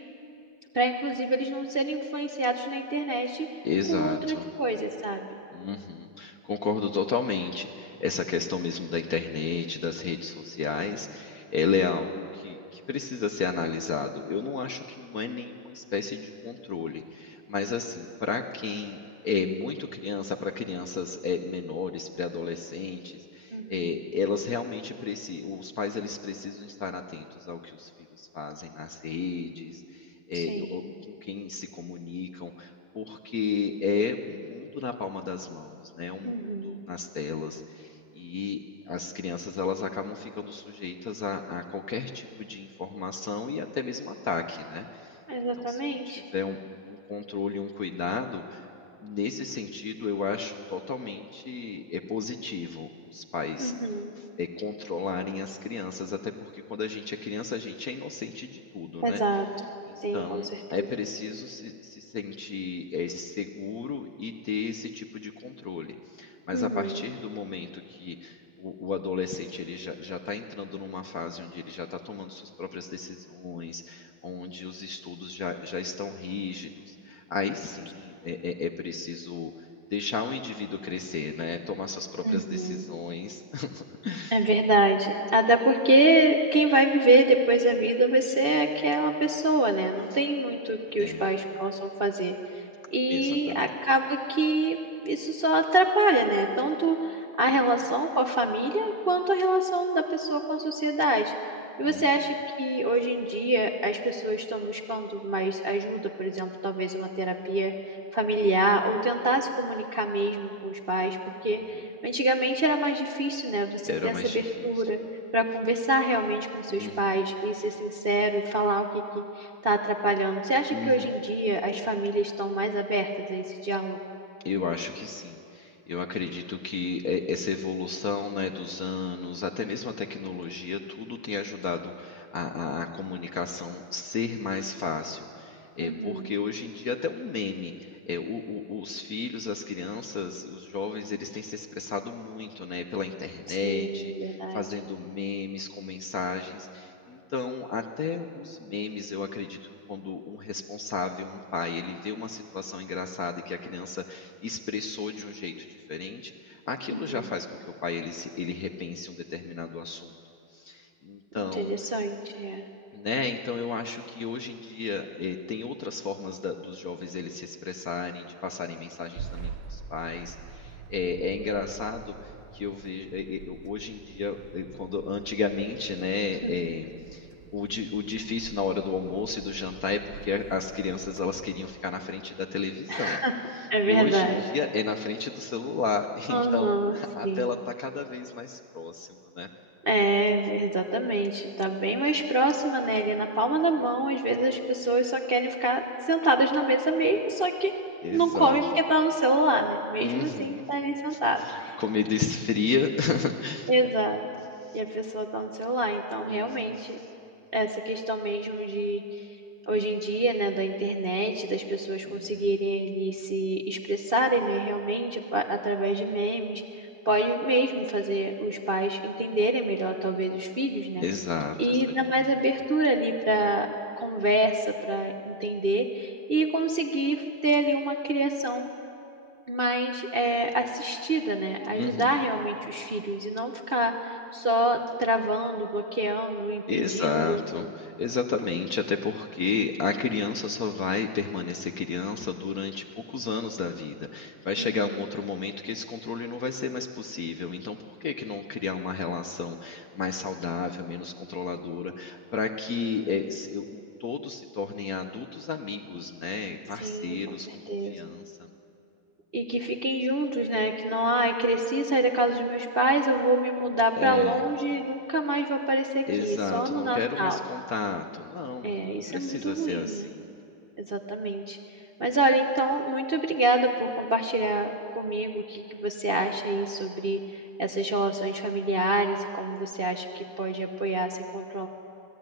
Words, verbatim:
Pra inclusive eles não serem influenciados na internet com outras Exato. coisas, sabe. Uhum. Concordo totalmente. Essa questão mesmo da internet, das redes sociais, ela é algo que que precisa ser analisado. Eu não acho que não é nenhuma espécie de controle, mas assim, para quem é muito criança, para crianças, eh, menores, pré-adolescentes, eh, Uhum. elas realmente preci os pais eles precisam estar atentos ao que os filhos fazem nas redes, eh, o Sim. com quem se comunicam, porque é um mundo na palma das mãos, né, um mundo Uhum. nas telas, e as crianças elas acabam ficando sujeitas a a qualquer tipo de informação e até mesmo ataque, né. Então se não Exatamente. tiver um um controle e um cuidado, nesse sentido eu acho totalmente, eh, positivo os pais, Uhum. eh, controlarem as crianças, até porque quando a gente é criança a gente é inocente de tudo, né. Exato. Sim, com Então, é certeza. preciso se se sentir, eh, seguro e ter esse tipo de controle. Mas a Uhum. partir do momento que o o adolescente ele já já está entrando numa fase onde ele já está tomando suas próprias decisões, onde os estudos já já estão rígidos, aí sim é é é preciso deixar o indivíduo crescer, né, tomar suas próprias Uhum. decisões. É verdade. Até porque quem vai viver depois a vida vai ser aquela pessoa, né, não tem muito que os É. pais possam fazer. E Exatamente. acaba que isso só atrapalha, né, tanto a relação com a família, quanto a relação da pessoa com a sociedade. E você acha Uhum. que hoje em dia as pessoas estão buscando mais ajuda, por exemplo, talvez uma terapia familiar ou tentar se comunicar mesmo com os pais? Porque Uhum. antigamente era mais difícil, né, você ter Era essa mais difícil. abertura pra conversar realmente com seus Uhum. pais e ser sincero e falar o que que tá atrapalhando. Você acha que hoje em Uhum. dia as famílias estão mais abertas a esse diálogo? Eu acho que sim. Eu acredito que, eh, essa evolução, né, dos anos, até mesmo a tecnologia, tudo tem ajudado a a a comunicação ser mais fácil. Eh, Uhum. porque hoje em dia até um meme, eh, o o os filhos, as crianças, os jovens, eles têm se expressado muito, né, pela internet, Sim, verdade. fazendo memes com mensagens. Então, até os memes, eu acredito que quando um responsável, um pai, ele vê uma situação engraçada e que a criança expressou de um jeito diferente, aquilo já Uhum. faz com que o pai ele se ele repense um determinado assunto. Então Interessante, é. né, então eu acho que hoje em dia, eh, tem outras formas da dos jovens eles se expressarem, de passarem mensagens também para os pais. É é engraçado que eu ve e e hoje em dia, eh, quando antigamente, né, eh, o di o difícil na hora do almoço e do jantar é porque a as crianças elas queriam ficar na frente da televisão. É Hoje em verdade. dia é na frente do celular, então Aham, a sim. tela está cada vez mais próxima, né. É, exatamente. Tá bem mais próxima, né, ali na palma da mão, às vezes as pessoas só querem ficar sentadas na mesa mesmo, só que não come porque Exato. tá no celular, né, mesmo assim Uhum. tá ali sentado. Comida esfria. Exato. E a pessoa tá no celular, então Uhum. realmente, essa questão mesmo de hoje em dia, né, da internet, das pessoas Uhum. conseguirem ali se expressarem, né, realmente pa através de memes, pode mesmo fazer os pais entenderem melhor talvez os filhos, né, Exato, e dar sem mais dúvida. abertura ali pra conversa, pra entender e conseguir ter ali uma criação mais, eh, assistida, né, ajudar Uhum. realmente os filhos e não ficar só travando, bloqueando, impedindo Exato, exatamente, até porque a criança só vai permanecer criança durante poucos anos da vida. Vai chegar um outro momento que esse controle não vai ser mais possível, então por que que não criar uma relação mais saudável, menos controladora, pra que, eh, se o todos se tornem adultos amigos, né, Sim, com parceiros, com certeza. confiança. E que fiquem juntos, né, que não: "Ai, cresci, saí da casa dos meus pais, eu vou me mudar pra É. longe e nunca mais vou aparecer aqui, só Exato, no não quero mais Natal". contato. Não, É, não isso é muito precisa ser ruim, né. assim. Exatamente. Mas olha, então, muito obrigada por compartilhar comigo o que que você acha aí sobre essas relações familiares e como você acha que pode apoiar sem controlar.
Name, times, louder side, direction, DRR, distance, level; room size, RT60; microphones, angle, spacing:
voice 1, 0.7-3.6 3.9-5.4 23.5-23.9 30.3-30.8 36.2-36.8 45.3-46.2 53.6-54.1 59.0-59.5 60.0-60.5 66.5-67.0 82.2-82.9 84.3-94.8 95.0-101.4 101.8-111.2 111.4-115.0 115.3-124.0 135.8-136.3 143.5-144.7 157.1-157.3 161.3-162.7 176.4-176.5 182.9-183.4 183.7-184.4 186.3-187.0 187.2-187.6 189.8-197.7 198.1-201.8 203.7-204.2 204.7-207.0 207.5-209.3 209.7-221.0 221.6-223.7 224.0-228.7 229.5-237.4 244.6-244.9 256.8-257.2 257.7-258.0 259.3-267.4 268.6-270.1 270.8-271.6 272.0-281.7, right 1 dB, 40° right, 2 dB, 0.9 m, -26 dB
voice 2, 3.6-4.5 5.5-27.9 28.2-45.2 45.6-48.7 49.0-53.7 54.2-59.4 59.9-84.4 90.9-91.3 93.1-93.7 97.5-97.6 101.8-102.0 113.9-114.7 116.7-117.1 120.7-121.1 124.4-157.5 157.8-160.1 160.5-161.7 162.9-183.2 183.5-189.5 193.4-193.6 198.0-198.7 200.0-200.7 201.1-203.7 204.6-204.8 206.3-207.1 212.0-212.5 221.0-222.1 231.7-232.2 236.7-258.5 264.0-264.4 266.1-270.3, left 5 dB, 55° left, 7 dB, 1.1 m, -33 dB
sound 1, 169.1-181.8, right 6 dB, 80° right, 1.8 m, -44 dB
26.5 x 19.0 x 9.1 m, 2.8 s
omnidirectional pair, 2.3 m